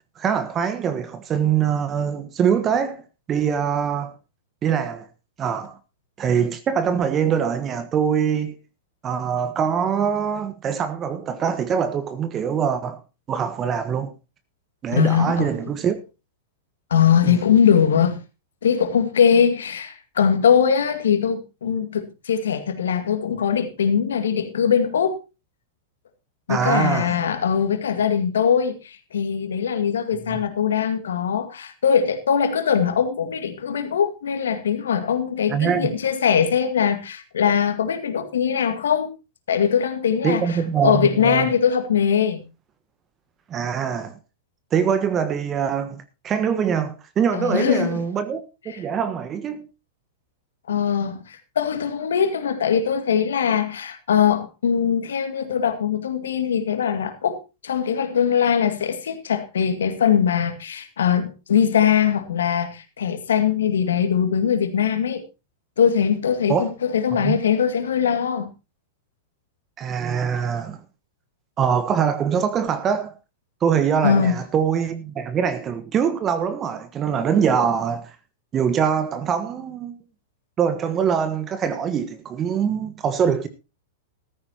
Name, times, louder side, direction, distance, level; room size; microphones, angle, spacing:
voice 1, 0.2-3.0 3.3-4.1 4.6-5.1 5.4-5.8 6.2-8.5 9.0-13.0 13.3-14.1 14.8-16.0 17.3-17.4 26.5-27.2 30.3-30.4 35.5-35.9 40.2-41.5 43.5-44.2 44.7-49.7 66.5-66.7 67.2-67.4 69.8-70.8 71.6-73.1 73.6-78.1 78.5-80.0 80.6-83.5, right 7 dB, 30° right, 1.3 m, -23 dB
voice 2, 14.9-15.5 16.9-18.2 18.6-25.2 26.5-39.1 39.5-42.4 47.3-48.0 48.7-48.8 50.7-65.2 65.8-68.5 74.0-74.4, left 7 dB, 75° left, 2.0 m, -21 dB
14.5 x 13.5 x 2.9 m
hypercardioid pair, 105°, 0 cm